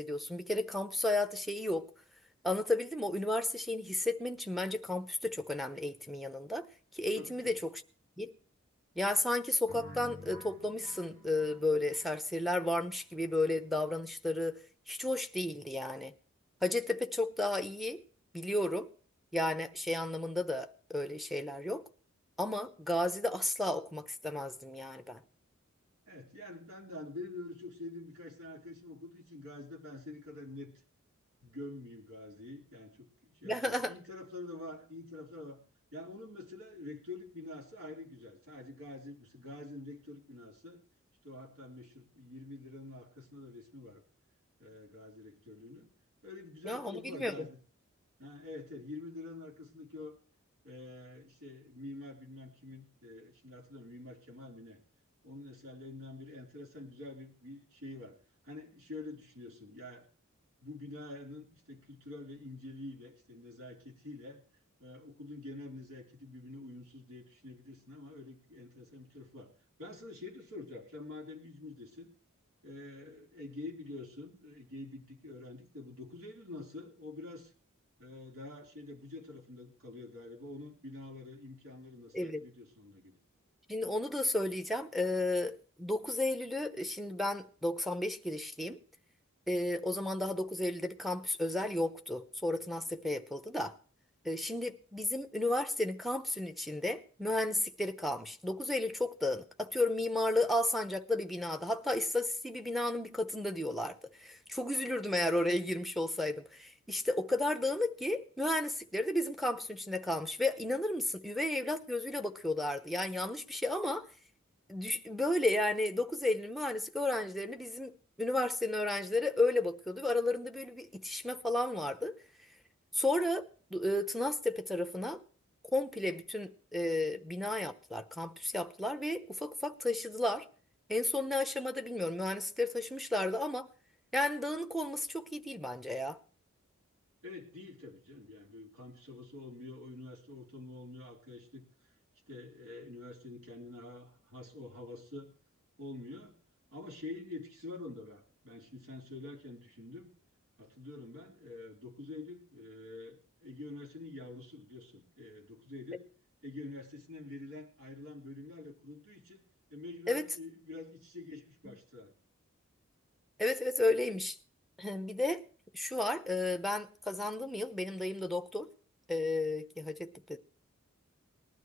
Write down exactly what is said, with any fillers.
ediyorsun. Bir kere kampüs hayatı şeyi yok. Anlatabildim mi? O üniversite şeyini hissetmen için bence kampüs de çok önemli eğitimin yanında. Ki eğitimi de çok şey değil. Ya sanki sokaktan e, toplamışsın e, böyle serseriler varmış gibi böyle davranışları hiç hoş değildi yani. Hacettepe çok daha iyi biliyorum. Yani şey anlamında da öyle şeyler yok. Ama Gazi'de asla okumak istemezdim yani ben. Evet, yani ben de hani benim de öyle çok sevdiğim birkaç tane arkadaşım okuduğu için Gazi'de ben senin kadar net gömmeyeyim Gazi'yi. Yani çok şey yapmayayım. İyi tarafları da var, iyi tarafları da var. Yani onun mesela rektörlük binası ayrı güzel. Sadece Gazi, mesela Gazi'nin rektörlük binası, işte o hatta meşhur yirmi liranın arkasında da resmi var e, Gazi rektörlüğünün. Öyle bir güzel Ya onu tarafı var bilmiyordum. Gazi. Ha, evet, evet, yirmi liranın arkasındaki o e, işte mimar bilmem kimin, e, şimdi hatırlamıyorum, Mimar Kemal mi ne? Onun eserlerinden bir enteresan güzel bir, bir şeyi var. Hani şöyle düşünüyorsun ya, bu binanın işte kültürel ve inceliğiyle, işte nezaketiyle e, okulun genel nezaketi birbirine uyumsuz diye düşünebilirsin ama öyle bir enteresan bir tarafı var. Ben sana şey de soracağım. Sen madem İzmir'desin, e, Ege'yi biliyorsun. Ege'yi bildik, öğrendik de bu dokuz Eylül nasıl? O biraz e, daha şeyde Buca tarafında kalıyor galiba. Onun binaları, imkanları nasıl? Evet. Ne diyorsun onunla ilgili? Şimdi onu da söyleyeceğim. Ee, dokuz Eylül'ü şimdi ben doksan beş girişliyim. Ee, o zaman daha dokuz Eylül'de bir kampüs özel yoktu. Sonra Tınaztepe yapıldı da. Ee, şimdi bizim üniversitenin kampüsünün içinde mühendislikleri kalmış. dokuz Eylül çok dağınık. Atıyorum mimarlığı Alsancak'ta bir binada. Hatta istatistiği bir binanın bir katında diyorlardı. Çok üzülürdüm eğer oraya girmiş olsaydım. İşte o kadar dağınık ki mühendislikleri de bizim kampüsün içinde kalmış. Ve inanır mısın üvey evlat gözüyle bakıyorlardı. Yani yanlış bir şey ama düş- böyle yani dokuz Eylül mühendislik öğrencilerini bizim üniversitenin öğrencileri öyle bakıyordu. Ve aralarında böyle bir itişme falan vardı. Sonra e, Tınaztepe tarafına komple bütün e, bina yaptılar, kampüs yaptılar ve ufak ufak taşıdılar. En son ne aşamada bilmiyorum. Mühendislikleri taşımışlardı ama yani dağınık olması çok iyi değil bence ya. Evet, değil tabii canım. Yani böyle kampüs havası olmuyor, o üniversite ortamı olmuyor, arkadaşlık, işte e, üniversitenin kendine ha- has o havası olmuyor. Ama şeyin etkisi var onda ben. Ben şimdi sen söylerken düşündüm. Hatırlıyorum ben. E, dokuz Eylül e, Ege Üniversitesi'nin yavrusu biliyorsun. E, dokuz Eylül Ege Üniversitesi'nden verilen, ayrılan bölümlerle kurulduğu için e, mecburen Evet, e, biraz iç içe geçmiş başta. evet, evet öyleymiş. Bir de şu var, e, ben kazandığım yıl benim dayım da doktor, e, ki Hacettepe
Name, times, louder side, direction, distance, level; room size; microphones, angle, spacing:
voice 1, 0.0-1.9 2.4-6.7 6.9-7.8 8.2-8.3 9.0-14.6 14.9-16.1 16.6-18.0 18.3-18.9 19.3-21.8 22.4-25.2 33.4-33.9 46.6-47.5 82.1-82.4 83.7-88.8 89.5-93.8 94.2-114.1 114.7-117.9 118.2-122.2 122.9-123.5 123.7-125.2 125.7-130.4 130.9-133.7 134.1-136.2 160.1-160.3 161.7-161.8 163.4-164.4 164.8-165.4 165.7-168.7 169.1-170.4, left 2 dB, ahead, 0.8 m, -33 dB
voice 2, 7.1-7.5 26.1-30.7 31.4-33.1 33.4-35.6 35.9-40.8 41.2-44.0 44.6-45.9 46.2-47.6 48.2-50.2 50.6-54.8 55.2-58.2 58.4-60.0 60.6-64.4 64.8-69.5 69.8-72.1 72.6-77.5 78.0-83.2 137.2-141.7 142.3-145.3 145.8-146.3 146.7-150.1 150.6-156.0 156.4-159.4 159.7-162.1, left 2 dB, 75° right, 4.1 m, -47 dB
sound 1, 9.7-12.5, equal, 45° right, 2.3 m, -51 dB
19.5 x 12.0 x 3.2 m
head